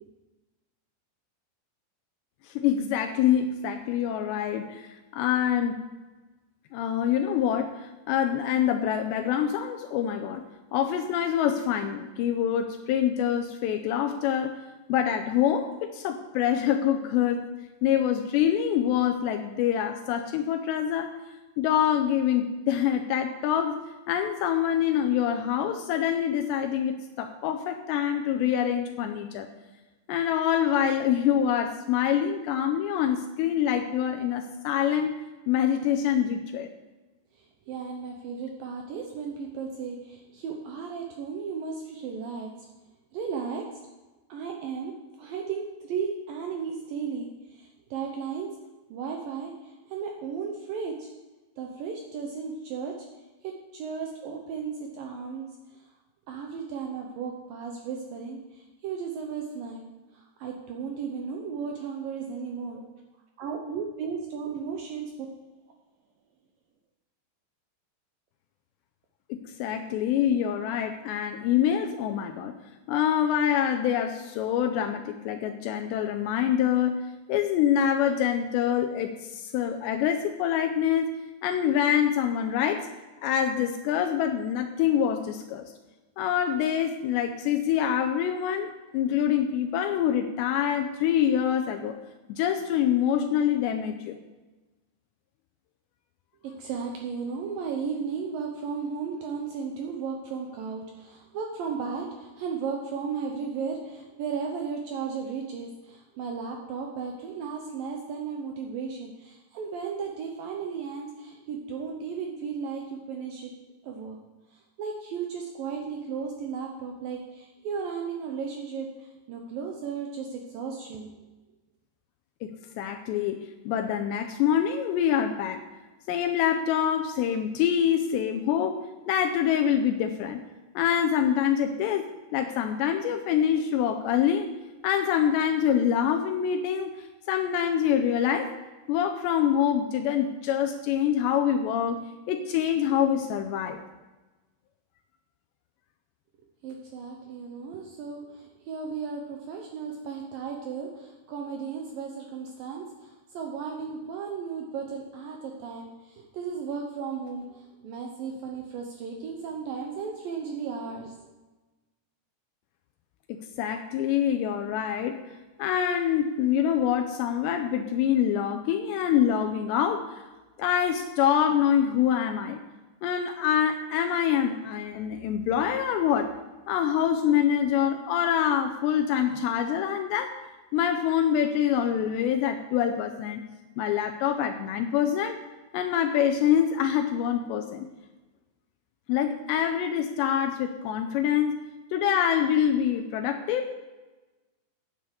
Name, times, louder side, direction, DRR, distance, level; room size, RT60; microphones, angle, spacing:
voice 1, 2.5-5.8 6.7-10.5 10.7-14.6 14.9-17.5 17.8-21.1 21.6-23.8 24.1-29.5 30.1-35.1 35.5-36.7 69.3-72.5 72.9-81.1 81.4-82.9 83.2-85.6 86.2-92.0 92.3-94.2 122.4-125.6 126.1-128.8 129.1-130.4 130.8-134.5 134.8-138.5 138.9-143.8 163.3-165.2 165.6-170.2 170.6-172.6 173.0-176.3 176.7-180.4 180.7-183.4 183.8-185.4 185.7-187.9 189.1-191.6 191.9-193.8, left 9 dB, 85° left, 5 dB, 2.8 m, -25 dB
voice 2, 37.4-42.5 43.1-43.8 44.3-48.5 48.9-51.1 51.6-53.0 53.4-55.8 56.3-59.8 60.1-62.8 63.4-65.1 96.4-113.5 113.8-114.2 114.5-121.1 146.6-161.2, right 6 dB, 75° right, 1 dB, 2.1 m, -35 dB
9.4 x 7.8 x 6.7 m, 1.2 s
omnidirectional pair, 5.1 m